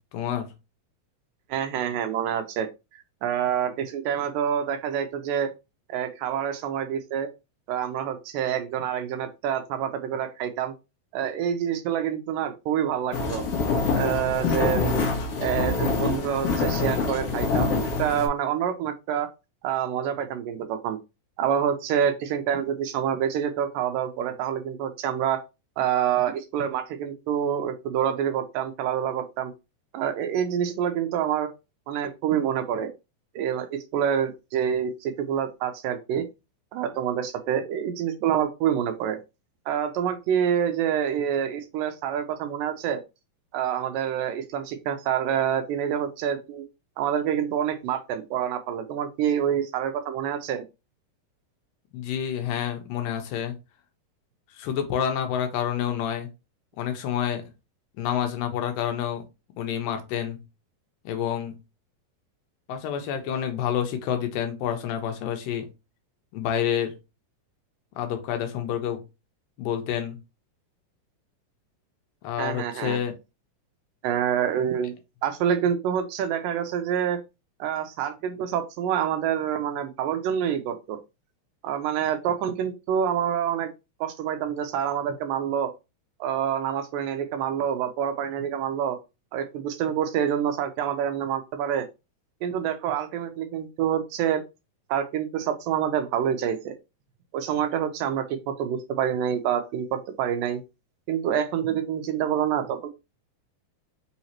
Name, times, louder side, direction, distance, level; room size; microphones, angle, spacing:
voice 1, 0.1-0.5 51.9-53.6 54.5-56.3 56.8-57.5 58.0-59.2 59.6-60.4 61.1-61.6 62.7-65.7 66.3-66.9 68.0-69.0 69.6-70.2 72.2-73.1, left 9 dB, 80° left, 2.4 m, -28 dB
voice 2, 1.5-5.5 5.9-7.3 7.7-10.7 11.1-13.5 14.0-15.1 15.4-17.7 18.0-19.3 19.6-21.0 21.4-25.4 25.8-29.5 29.9-31.5 31.9-32.9 33.4-36.3 36.7-39.2 39.7-43.0 43.5-46.7 47.0-50.6 72.4-73.0 74.0-74.9 75.2-77.2 77.6-81.0 81.6-83.7 84.0-85.7 86.2-89.0 89.3-91.9 92.4-94.4 94.9-96.7 97.3-100.6 101.1-102.9, right 9 dB, 80° right, 2.2 m, -27 dB
sound 1, 13.1-18.3, left 4 dB, 60° left, 1.6 m, -25 dB
5.7 x 2.9 x 2.8 m
omnidirectional pair, 4.1 m